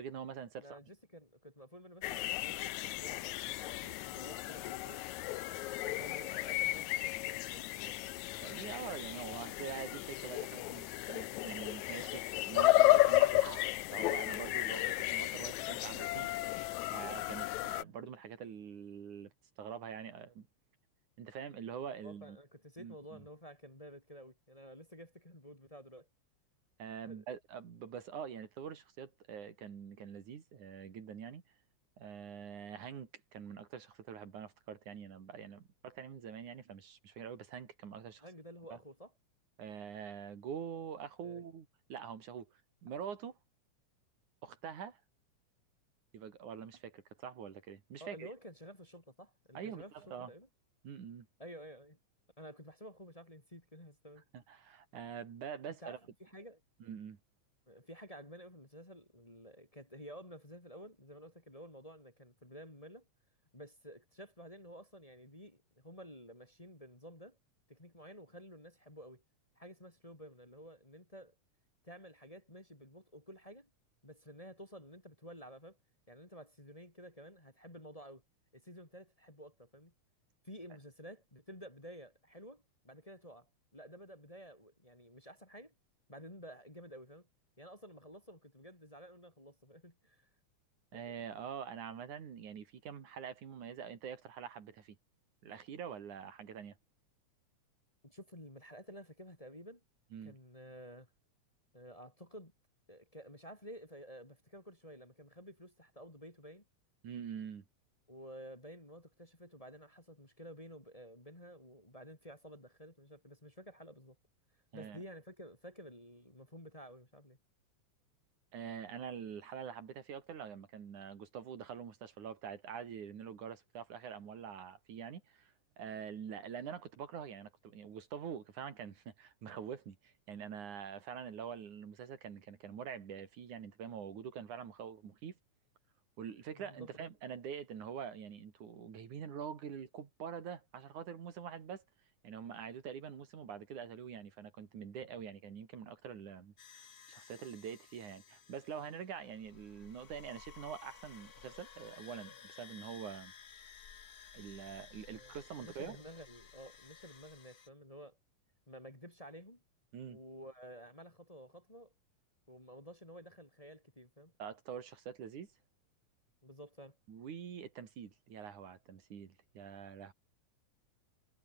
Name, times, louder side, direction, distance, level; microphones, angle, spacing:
voice 1, 0.0-0.8 8.4-19.3 19.6-20.5 21.2-22.4 22.8-23.3 26.8-31.4 32.0-38.3 38.7-38.8 39.6-43.4 44.4-45.0 46.1-48.3 49.5-50.3 50.8-51.3 54.3-56.0 56.8-57.2 90.9-95.0 95.4-96.8 100.1-100.4 107.0-107.6 114.7-115.0 118.5-135.4 136.2-141.8 142.2-153.3 154.3-156.0 159.9-160.2 164.4-165.5 167.1-170.1, right 8 dB, 85° right, 4.0 m, -45 dB
voice 2, 0.6-5.0 5.7-8.1 22.0-26.1 27.0-27.2 38.2-39.1 41.2-41.4 48.0-50.5 51.4-52.0 52.4-54.2 55.7-56.6 57.7-63.1 63.5-67.4 67.7-69.2 69.6-71.3 71.8-73.7 74.0-75.8 76.1-78.2 78.5-79.9 80.4-85.7 86.1-87.3 87.6-90.3 98.0-99.8 100.2-101.1 101.7-102.5 102.9-106.6 108.1-114.2 114.7-117.4 136.5-136.9 155.1-158.2 158.7-159.6 160.1-161.9 162.5-164.3 166.4-167.0, equal, 10° left, 2.8 m, -52 dB
sound 1, 2.0-17.8, left 17 dB, 80° left, 2.1 m, -33 dB
sound 2, 146.6-157.7, left 7 dB, 45° left, 1.4 m, -56 dB
omnidirectional pair, 3.4 m